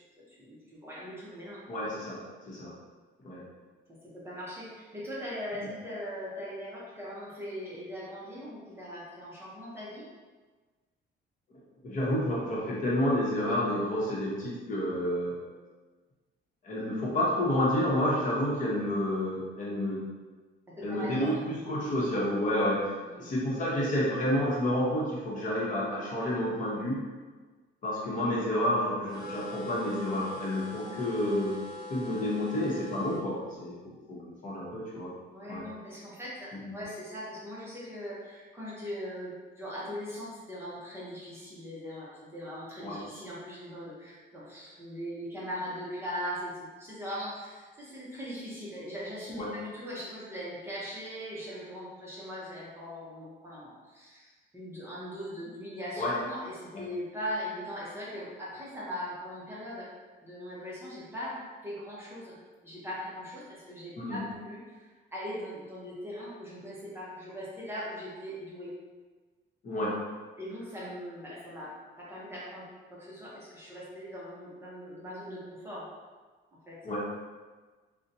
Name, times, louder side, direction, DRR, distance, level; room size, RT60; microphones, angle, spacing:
voice 1, 0.3-1.6 3.9-10.1 20.8-21.4 23.0-23.3 35.3-59.9 60.2-62.4 62.6-68.7 70.4-75.9 76.7-76.8, equal, 10° right, -8 dB, 0.6 m, -40 dB
voice 2, 1.7-2.2 2.5-2.7 3.2-3.4 5.6-5.7 11.8-15.4 16.6-20.0 20.8-22.9 23.2-27.0 27.8-31.6 31.9-35.1 35.5-35.6 36.6-36.7 42.8-43.0 49.4-49.6 56.0-56.2 56.7-56.8 64.0-64.2 69.6-70.0 76.8-77.0, left 1 dB, 40° left, -6 dB, 0.8 m, -30 dB
sound 1, 29.1-33.2, left 1 dB, 20° left, 1.0 m, -42 dB
3.9 x 2.1 x 2.6 m, 1.4 s
cardioid pair, 165°, 20 cm